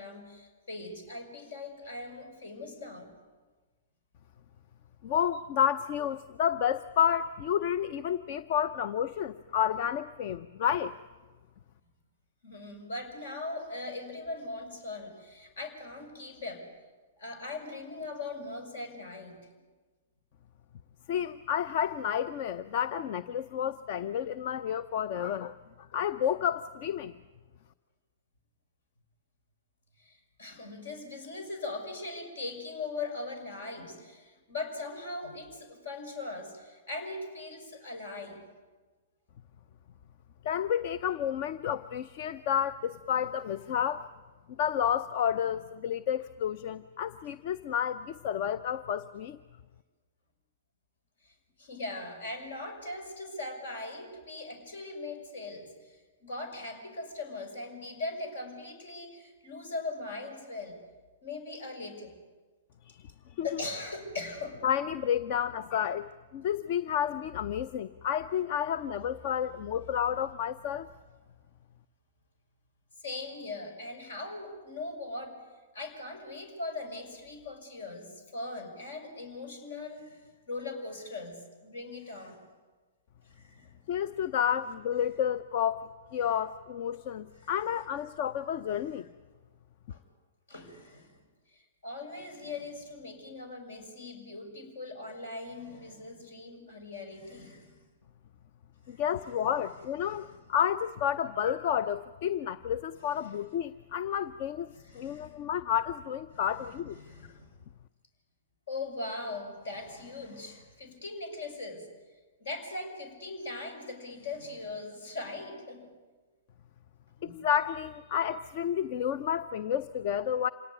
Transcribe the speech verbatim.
page. I feel like I am famous now. Whoa, that's huge. The best part, you didn't even pay for promotions, organic fame, right? Hmm, but now uh, everyone wants one. I can't keep him. Uh, I'm dreaming about mugs at night. Same, I had nightmare that a necklace was tangled in my hair forever. I woke up screaming. This business is officially taking over our lives, but somehow it's fun to us and it feels alive. Can we take a moment to appreciate that despite the mishap, the lost orders, glitter explosion, and sleepless night, we survived our first week? Yeah, and not just survived, we actually made sales, got happy customers, and didn't completely lose our minds. Well, maybe a little. Tiny breakdown aside, this week has been amazing. I think I have never felt more proud of myself. Same here. And how, know what? I can't wait for the next week of cheers, fun, and emotional roller coasters. Bring it on. Cheers to that glitter, coffee, chaos, emotions, and an unstoppable journey. Always here is to making our messy, beautiful online business dream a reality. Guess what? You know, I just got a bulk order, fifteen necklaces for a boutique, and my brain is screaming, my heart is doing cartwheels. Oh wow, that's huge. fifteen necklaces. That's like fifteen times the glitter cheers, right? Exactly, I accidentally glued my fingers together while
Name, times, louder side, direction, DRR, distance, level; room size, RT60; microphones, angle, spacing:
voice 1, 0.0-3.2 12.4-16.6 17.2-19.4 30.0-38.4 51.2-60.8 61.2-62.2 63.4-64.6 73.0-75.4 75.7-82.5 83.2-83.7 87.4-87.5 88.7-89.0 89.9-90.0 90.5-91.2 91.5-97.8 98.8-99.0 100.0-100.3 103.0-103.4 104.7-105.3 106.6-107.5 108.7-111.9 112.4-115.9 117.2-117.4, left 2 dB, 70° left, 7 dB, 6.2 m, -40 dB
voice 2, 5.0-10.9 21.1-27.1 40.4-44.0 44.5-49.4 62.9-63.1 63.4-63.5 64.6-70.9 83.9-89.0 98.9-106.9 117.4-120.5, left 9 dB, 50° left, 15 dB, 0.7 m, -30 dB
26.5 x 18.5 x 9.5 m, 1.3 s
hypercardioid pair, 115°, 0 cm